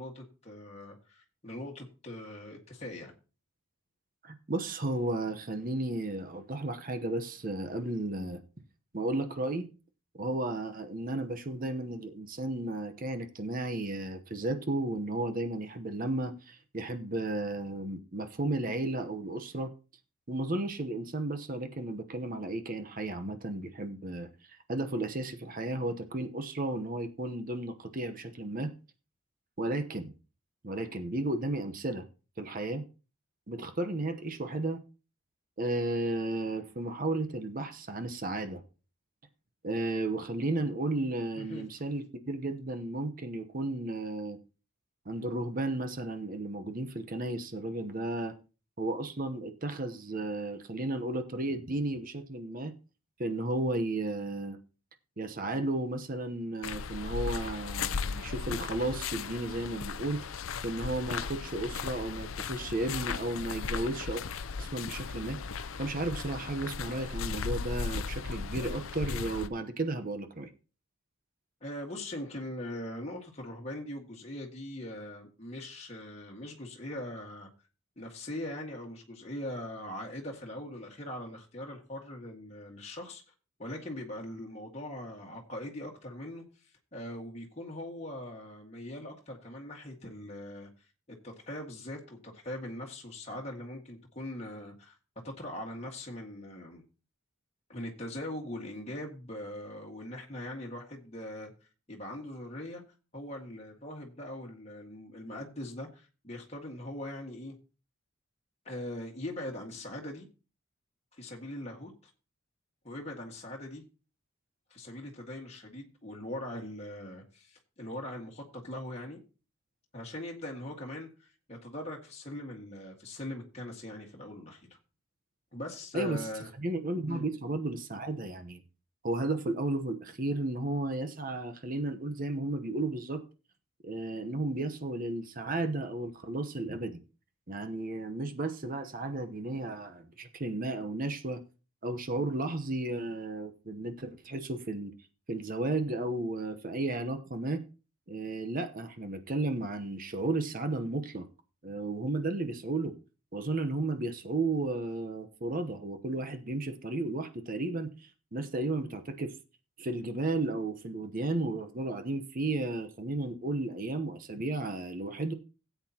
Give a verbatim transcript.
نقطة آه، لنقطة آه، اتفاق يعني. بص، هو خليني أوضح لك حاجة بس قبل ما أقول لك رأيي. وهو إن أنا بشوف دايما إن الإنسان كائن اجتماعي في ذاته، وإن هو دايما يحب اللمة، يحب مفهوم العيلة أو الأسرة. وما أظنش الإنسان بس، ولكن أنا بتكلم على أي كائن حي عامة بيحب هدفه الأساسي في الحياة هو تكوين أسرة، وإن هو يكون ضمن قطيع بشكل ما. ولكن ولكن بيجي قدامي أمثلة في الحياة بتختار إن هي تعيش وحدها، آه، في محاولة البحث عن السعادة. آه، وخلينا نقول آه، إن مهم. مثال كتير جدا ممكن يكون آه، عند الرهبان مثلا اللي موجودين في الكنائس. الراجل ده هو أصلا اتخذ، آه، خلينا نقول الطريق الديني بشكل ما في إن هو ي- آه، يسعى له مثلا، آه، في إن هو يشوف الخلاص في الدين زي ما بنقول، في إن هو ما ياخدش أسرة أو ما يتخذش ابن أو ما يتجوزش أصلا بشكل ما. أنا مش عارف بصراحة، حابب أسمع رأيك عن الموضوع ده بشكل كبير أكتر، وبعد كده هبقى أقول لك رأيي. آه، بص، يمكن آه، نقطة الرهبان دي والجزئية دي آه، مش آه، مش جزئية نفسية يعني، أو مش جزئية عائدة في الأول والأخير على الاختيار الحر لل- للشخص، ولكن بيبقى الموضوع عقائدي أكتر منه. آه، وبيكون هو ميال أكتر كمان ناحية ال- التضحية بالذات، والتضحية بالنفس، والسعادة اللي ممكن تكون آه، هتطرأ على النفس من من التزاوج والإنجاب، آه، وإن إحنا يعني الواحد آه، يبقى عنده ذرية. هو الراهب ده أو ال- المقدس ده بيختار إن هو يعني إيه، آه، يبعد عن السعادة دي في سبيل اللاهوت، ويبعد عن السعادة دي في سبيل التدين الشديد والورع ال- الورع المخطط له يعني، علشان يبدأ إن هو كمان يتدرج في السلم ال- في السلم الكنسي يعني في الأول والأخير. بس أيوة، بس آه، خلينا نقول إن هو بيسعى برضه للسعادة يعني. هو هدفه الأول وفي الأخير إن هو يسعى، خلينا نقول زي ما هما بيقولوا بالظبط، آه، إنهم بيسعوا للسعادة أو الخلاص الأبدي. يعني مش بس بقى سعادة دينية بشكل ما، أو نشوة أو شعور لحظي آه، في اللي أنت بتحسه في ال- في الزواج أو آه، في أي علاقة ما. آه، لا، إحنا بنتكلم عن شعور السعادة المطلق، آه، وهم ده اللي بيسعوا له. واظن ان هم بيسعوه آه، فرادى. هو كل واحد بيمشي في طريقه لوحده تقريبا. الناس تقريبا بتعتكف في الجبال او في الوديان، ويفضلوا قاعدين فيه، آه، خلينا نقول ايام واسابيع آه، لوحدهم.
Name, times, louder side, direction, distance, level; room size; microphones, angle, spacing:
voice 1, 0.0-3.1 41.4-41.6 71.6-77.5 78.0-83.2 83.6-90.7 91.1-95.0 95.2-96.8 97.7-101.5 101.9-102.8 103.1-107.6 108.7-110.3 111.1-112.1 112.8-113.8 114.7-119.2 119.9-124.6 125.5-126.5 127.1-127.2, left 1 dB, 30° left, 1.7 m, -41 dB
voice 2, 4.2-8.4 8.9-9.7 10.1-19.7 20.3-28.7 29.6-30.1 30.6-32.0 32.4-32.8 33.5-34.8 35.6-38.6 39.6-44.4 45.1-48.3 48.8-52.7 53.2-54.6 55.2-60.2 60.6-64.2 64.6-70.5 125.9-126.2 126.6-128.6 129.0-133.2 133.8-137.0 137.5-141.4 141.8-144.9 145.3-147.6 148.1-151.3 151.6-152.9 153.3-159.3 159.8-165.3, right 2 dB, 40° right, 1.0 m, -33 dB
sound 1, 56.6-69.5, left 5 dB, 70° left, 0.6 m, -36 dB
17.0 x 8.2 x 2.9 m
head